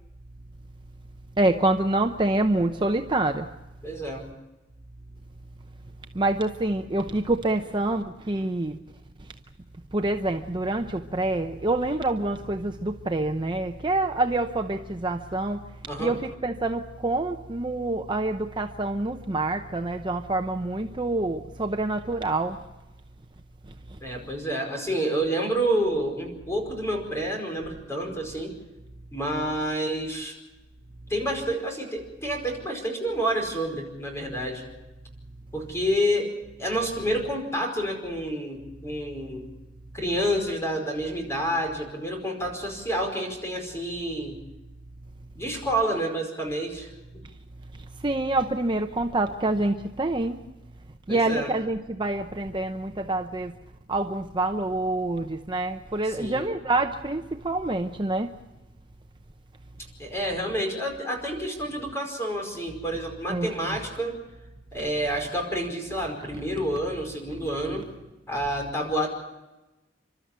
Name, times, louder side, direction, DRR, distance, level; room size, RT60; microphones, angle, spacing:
voice 1, 1.4-3.5 6.1-8.8 9.9-15.6 16.0-22.6 47.8-50.4 51.1-53.5 53.9-58.3 63.3-63.8, right 2 dB, 25° right, 5 dB, 0.8 m, -26 dB
voice 2, 3.8-4.3 15.9-16.2 24.0-28.5 29.1-30.4 31.1-34.6 35.5-39.5 39.9-44.4 45.3-47.2 51.1-51.5 56.0-56.5 60.0-64.1 64.7-67.8 68.3-69.1, right 1 dB, 15° left, 2 dB, 5.0 m, -29 dB
30.0 x 13.0 x 8.1 m, 1.0 s
head